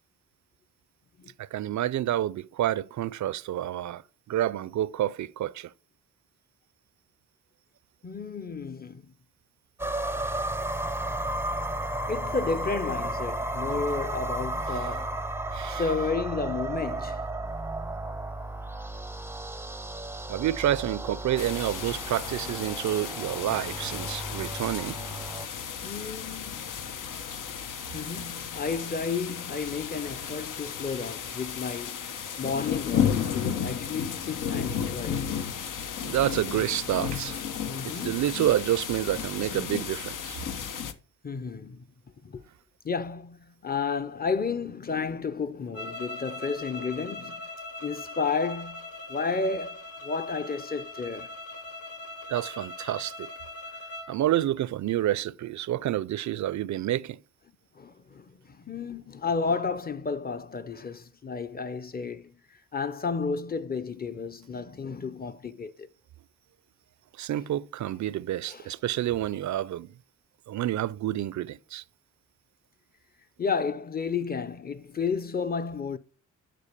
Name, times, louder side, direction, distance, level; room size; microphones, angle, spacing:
voice 1, 1.4-4.0 4.3-5.7 15.5-15.8 20.3-25.0 36.0-37.4 38.0-40.4 52.3-53.3 54.1-57.2 67.2-69.9 70.5-71.8, right 12 dB, 70° right, 0.4 m, -28 dB
voice 2, 8.0-9.1 12.1-15.2 15.7-17.3 24.3-24.6 25.8-26.7 27.9-35.2 37.7-38.2 41.2-41.8 42.2-42.5 42.8-47.4 47.8-51.3 57.7-62.3 62.7-65.9 68.4-68.7 73.4-76.0, left 5 dB, 30° left, 0.7 m, -32 dB
sound 1, 9.8-25.5, right 1 dB, 10° right, 0.5 m, -33 dB
sound 2, 21.4-40.9, left 8 dB, 85° left, 1.0 m, -33 dB
sound 3, 45.7-54.2, left 2 dB, 50° left, 1.9 m, -41 dB
10.0 x 4.5 x 6.7 m
cardioid pair, 95°, 30 cm